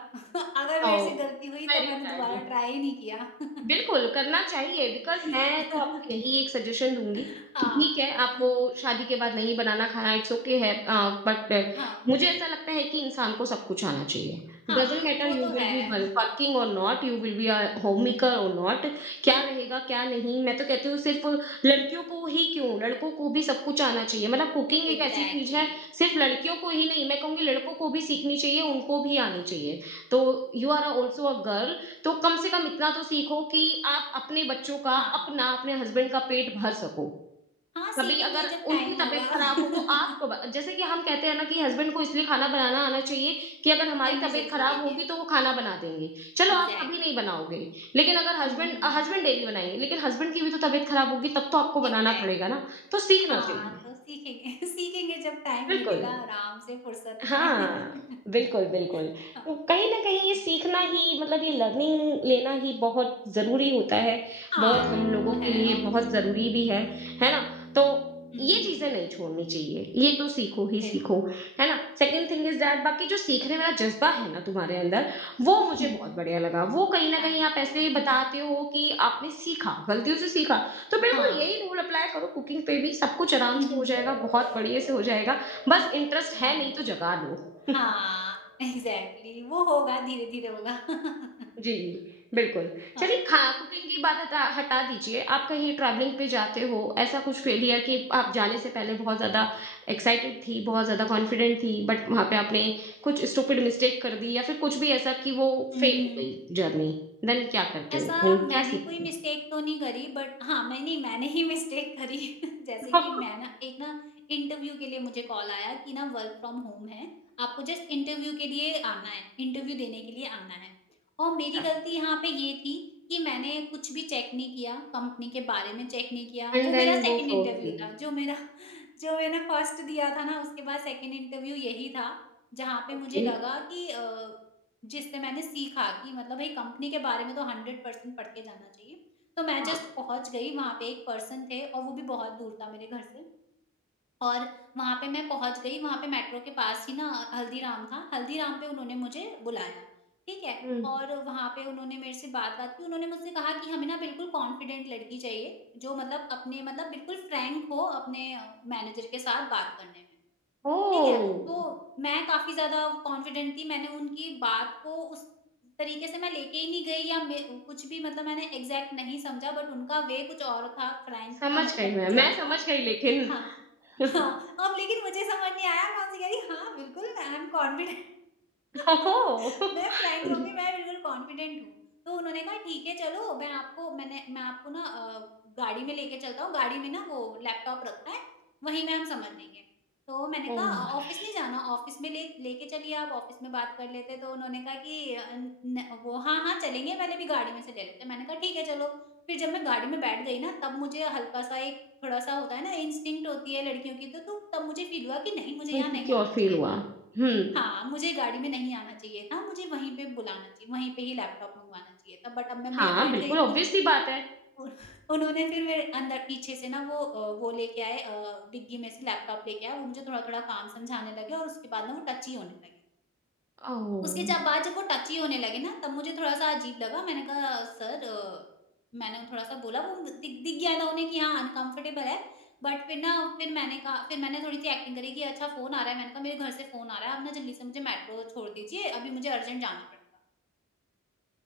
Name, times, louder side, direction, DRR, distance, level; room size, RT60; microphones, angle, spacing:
voice 1, 0.0-3.5 5.2-6.0 7.1-7.9 8.4-8.5 11.7-12.0 14.7-16.1 24.9-25.8 35.0-35.3 37.7-40.1 44.0-45.0 46.5-46.9 48.4-49.0 51.8-52.3 53.3-57.7 58.1-58.2 58.9-59.0 59.3-59.5 64.5-64.9 65.3-65.8 68.3-68.7 70.8-71.0 75.8-76.2 77.2-78.0 81.1-81.4 83.5-84.0 86.3-86.6 87.6-91.3 93.0-93.2 105.7-106.3 107.9-114.0 114.3-117.1 117.4-120.7 121.2-122.8 123.1-132.1 132.5-134.3 134.8-139.0 139.4-143.2 144.2-144.5 144.7-149.8 150.3-150.6 150.8-160.0 160.9-161.2 161.4-165.2 165.8-172.5 173.3-173.5 174.0-178.1 178.8-178.9 179.4-181.7 182.1-188.2 188.6-189.6 190.1-198.9 199.3-201.7 202.0-206.8 207.5-213.5 214.6-222.6 224.0-228.5 228.9-232.2 232.6-239.8, left 3 dB, 25° left, 6 dB, 0.9 m, -33 dB
voice 2, 1.7-2.4 3.6-7.3 7.6-14.4 14.7-37.1 38.0-53.6 55.7-56.1 57.2-57.9 58.3-68.0 68.4-87.4 87.7-87.8 91.6-92.0 92.3-107.0 107.2-108.6 112.9-113.2 126.5-127.7 133.1-133.3 139.6-139.8 150.6-150.9 160.6-161.4 171.4-173.3 174.0-174.1 178.7-180.5 190.5-191.3 205.7-206.8 207.2-207.5 212.7-214.2 223.6-224.3, right 1 dB, 10° right, 5 dB, 0.5 m, -27 dB
Acoustic guitar, 64.7-69.9, equal, 45° right, 1.8 m, -35 dB
sound 1, 83.9-91.0, equal, 80° right, 2.9 m, -43 dB
8.9 x 5.3 x 5.7 m, 0.79 s
head